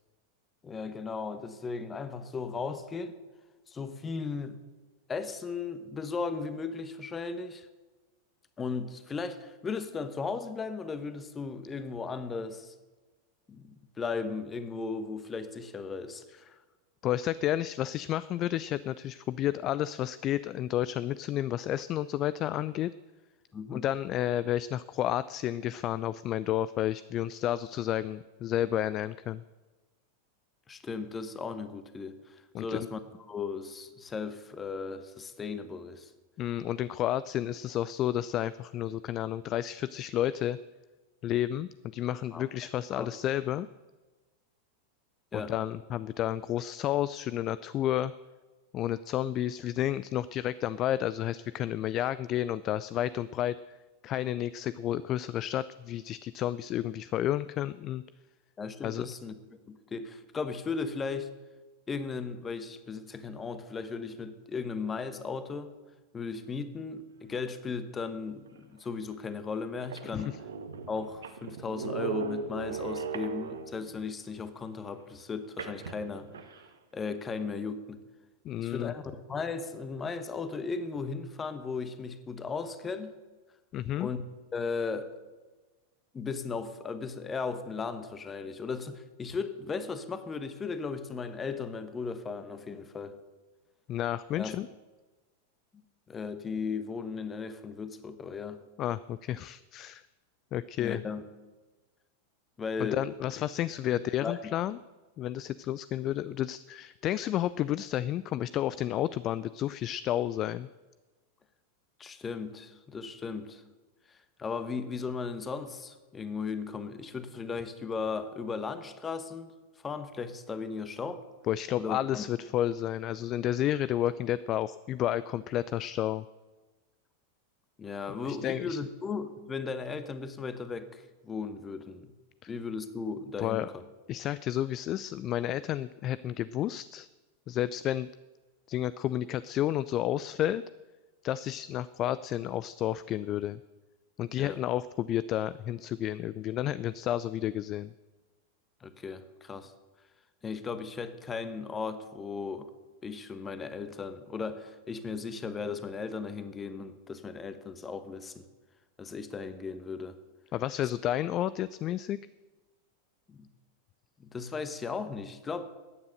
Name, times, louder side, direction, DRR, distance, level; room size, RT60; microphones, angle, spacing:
voice 1, 0.6-3.1 3.7-4.6 5.1-7.7 8.6-12.7 13.5-16.5 23.5-23.8 30.7-33.0 33.3-36.1 42.3-42.4 42.9-43.1 45.3-45.5 58.6-59.3 59.7-61.3 61.9-65.7 66.1-70.4 70.9-76.3 76.9-78.0 78.6-83.1 84.0-84.2 84.5-85.1 86.1-93.2 94.4-94.5 95.7-98.6 100.8-101.2 102.6-103.0 103.9-104.5 112.0-113.6 114.1-119.5 119.8-121.2 121.8-122.2 127.8-132.1 132.5-133.8 144.4-144.6 148.8-149.7 150.4-152.7 153.0-158.4 159.0-160.2 163.3-163.5 164.2-165.7, left 5 dB, 20° left, 12 dB, 1.1 m, -36 dB
voice 2, 17.0-22.9 23.7-29.4 32.5-32.9 36.4-40.6 41.2-43.7 45.3-48.1 48.7-53.6 54.0-58.0 58.8-59.1 70.1-70.4 78.4-78.9 83.7-84.1 93.9-94.7 98.8-100.0 100.5-101.0 102.8-104.8 105.2-110.7 121.5-126.2 128.2-128.8 132.4-132.5 133.4-133.7 134.1-137.1 137.5-138.1 138.7-140.6 141.2-143.6 144.2-147.9 160.5-162.2, left 12 dB, 35° left, 17 dB, 0.3 m, -31 dB
sound 1, 68.9-69.0 69.5-69.6 69.8-73.9 75.6-76.7, right 5 dB, 65° right, 1.0 m, -37 dB
14.0 x 9.6 x 6.5 m, 1.3 s
figure-of-eight pair, 90°, 0 cm